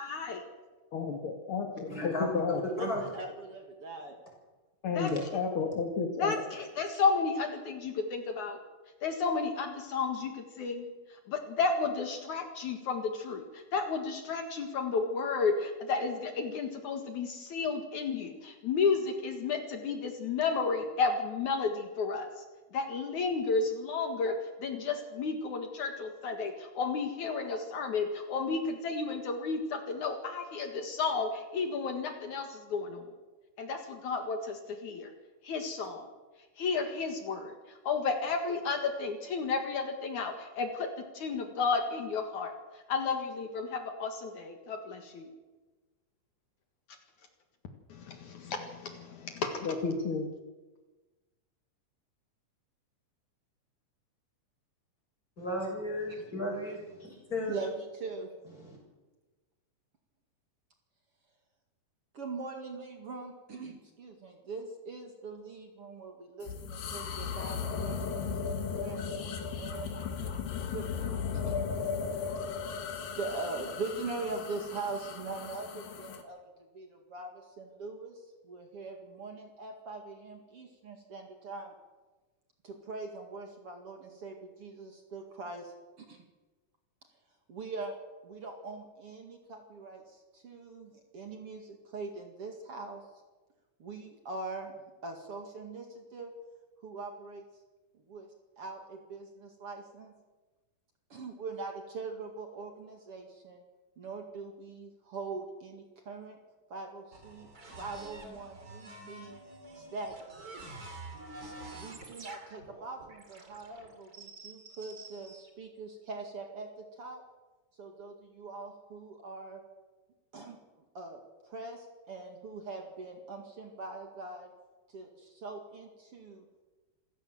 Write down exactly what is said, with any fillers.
And the apple of his eye. And the apple of his eye. That's, there's so many other things you could think about. There's so many other songs you could sing. But that will distract you from the truth. That will distract you from the word that is, again, supposed to be sealed in you. Music is meant to be this memory of melody for us that lingers longer than just me going to church on Sunday, or me hearing a sermon, or me continuing to read something. No, I hear this song even when nothing else is going on. And that's what God wants us to hear. His song. Hear his word over every other thing. Tune every other thing out and put the tune of God in your heart. I love you, Libram. Have an awesome day. God bless you. Love you too. Love you. Love you too. Love you too. Good morning, Lead Room. Excuse me. This is the Lead Room where we listen to the The uh, visionary of this house is none other than Elder Davida Robinson Lewis. We're here every morning at five a.m. Eastern Standard Time to praise and worship our Lord and Savior Jesus the Christ. we are we don't own any copyrights to any music played in this house. We are a social initiative who operates without a business license. We're not a charitable organization, nor do we hold any current five oh one c status. We do not take up offerings, but however, we do put the speaker's cash app at the top. So those of you all who are uh, pressed and who have been unctioned by God to sow into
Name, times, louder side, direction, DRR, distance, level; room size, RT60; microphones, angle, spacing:
voice 1, 0.0-0.4 4.9-5.1 6.2-8.6 9.0-10.9 11.3-22.3 22.7-24.3 24.6-33.0 33.6-35.1 35.4-36.1 36.6-40.9 41.1-42.5 42.9-45.3 47.9-49.5, left 4 dB, 65° left, 5 dB, 3.1 m, -32 dB
voice 2, 0.9-2.6 4.8-6.3 49.6-50.2, left 5 dB, 45° left, 4 dB, 2.4 m, -31 dB
voice 3, 1.8-3.0 5.1-5.2 55.4-57.6 58.6-58.8, left 1 dB, 25° left, 0 dB, 7.1 m, -35 dB
voice 4, 2.8-4.2 56.1-56.2 56.7-56.8 57.5-58.3 62.1-69.3 69.6-70.0 70.6-71.6 72.5-72.6 73.2-81.7 82.6-86.2 87.5-88.0 88.2-93.1 93.8-94.7 95.0-96.3 96.8-97.4 97.9-98.3 98.6-100.1 101.1-103.6 104.0-106.4 106.7-107.5 107.8-109.3 109.7-110.4 111.7-117.2 117.7-119.6 120.3-120.6 120.9-121.2 121.4-124.5 124.9-126.5, right 3 dB, 45° right, 4 dB, 2.8 m, -42 dB
sound 1, 66.4-76.2, left 6 dB, 90° left, 3.5 m, -36 dB
sound 2, 107.1-115.5, right 2 dB, 30° right, 3.1 m, -48 dB
27.0 x 16.0 x 7.6 m, 1.2 s
omnidirectional pair, 3.8 m